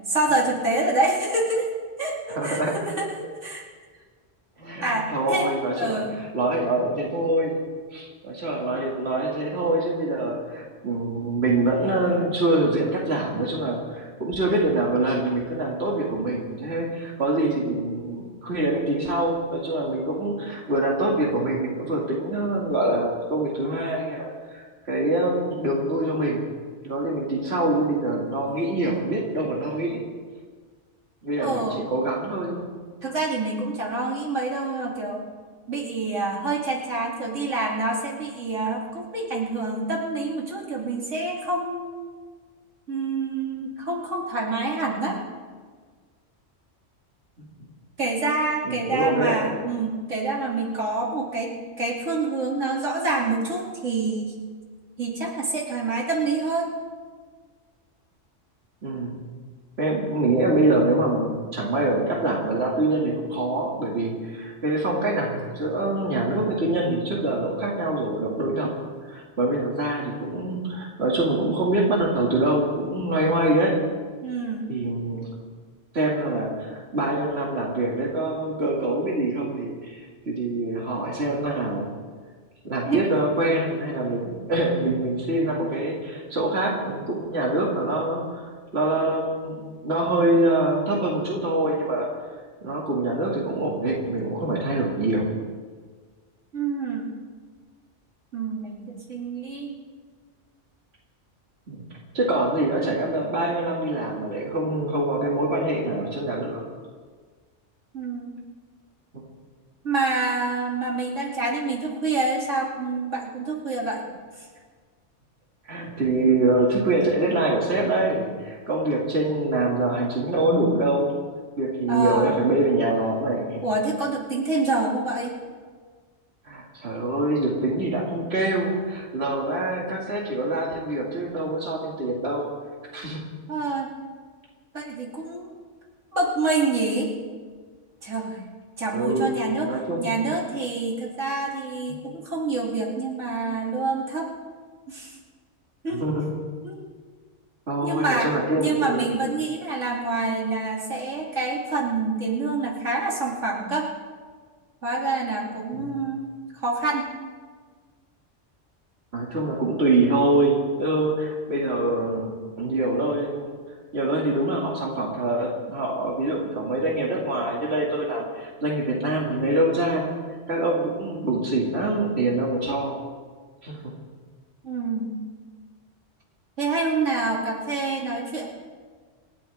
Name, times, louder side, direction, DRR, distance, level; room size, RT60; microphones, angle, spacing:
voice 1, 0.1-1.7 2.0-3.1 3.4-3.6 4.8-5.5 5.8-6.1 31.4-31.9 33.0-35.2 35.7-42.1 42.9-45.2 48.0-54.4 55.0-56.7 74.2-74.8 82.9-83.0 96.5-97.1 98.3-99.7 107.9-108.3 109.8-114.0 121.9-122.4 123.6-125.3 133.5-133.9 134.7-135.5 136.1-137.1 138.0-138.4 138.8-139.7 140.0-144.3 144.9-145.1 145.8-146.0 146.6-146.9 147.8-148.3 148.6-153.9 154.8-156.2 156.6-157.1 174.6-175.2 176.6-178.5, right 3 dB, 85° right, -3 dB, 3.2 m, -27 dB
voice 2, 2.3-2.9 4.6-7.6 7.9-26.5 26.8-30.0 31.2-32.7 48.6-49.5 58.8-59.2 59.8-68.7 69.0-73.7 74.7-75.3 75.9-81.9 82.6-92.1 92.6-95.3 101.7-101.8 102.1-106.6 115.7-121.1 121.6-123.6 126.4-132.5 132.9-133.2 138.9-140.2 145.9-146.4 147.7-149.1 155.7-155.9 159.1-163.6 163.9-170.1 170.5-173.0 173.6-173.8, right 2 dB, 60° right, -3 dB, 2.8 m, -25 dB
28.0 x 13.5 x 3.6 m, 1.5 s
omnidirectional pair, 1.2 m